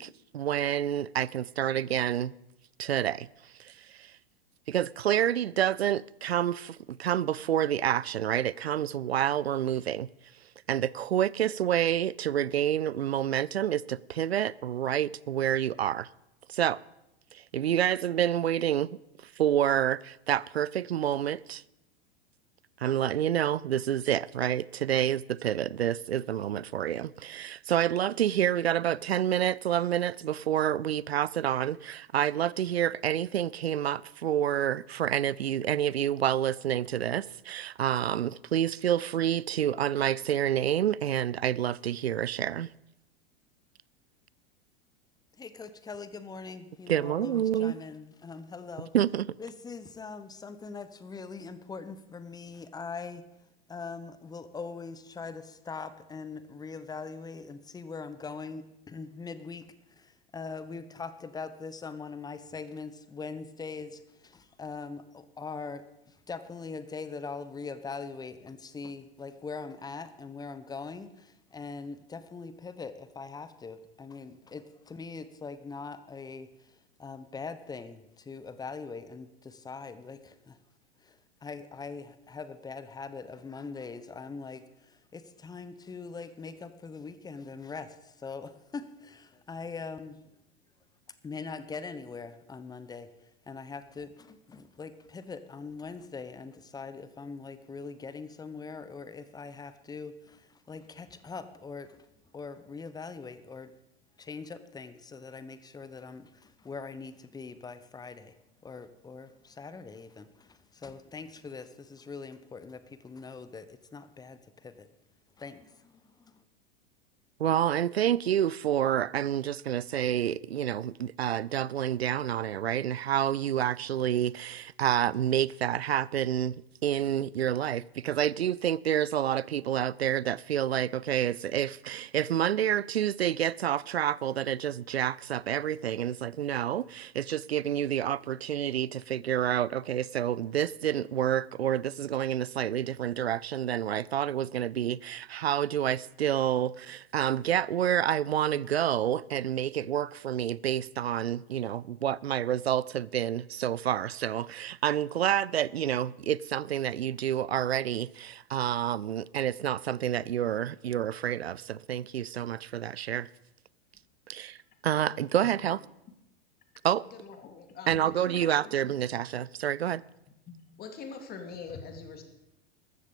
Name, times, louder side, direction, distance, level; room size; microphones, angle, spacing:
voice 1, 0.0-2.3 2.8-3.3 3.6-4.1 4.7-10.1 10.7-16.1 16.5-16.8 17.3-19.0 19.4-21.6 22.8-42.7 46.9-47.7 48.9-49.3 117.4-126.6 126.8-163.3 164.3-164.6 164.8-165.8 166.8-167.1 167.9-170.0, right 11 dB, 80° right, 0.5 m, -28 dB
voice 2, 45.4-48.9 49.4-53.2 53.7-80.6 81.0-90.2 91.2-102.1 102.3-103.7 104.2-108.3 108.6-114.9 115.4-116.4, left 4 dB, 10° left, 1.0 m, -42 dB
voice 3, 167.1-168.7 170.8-172.2, left 5 dB, 30° left, 2.6 m, -43 dB
14.5 x 13.0 x 5.2 m
figure-of-eight pair, 95°, 31 cm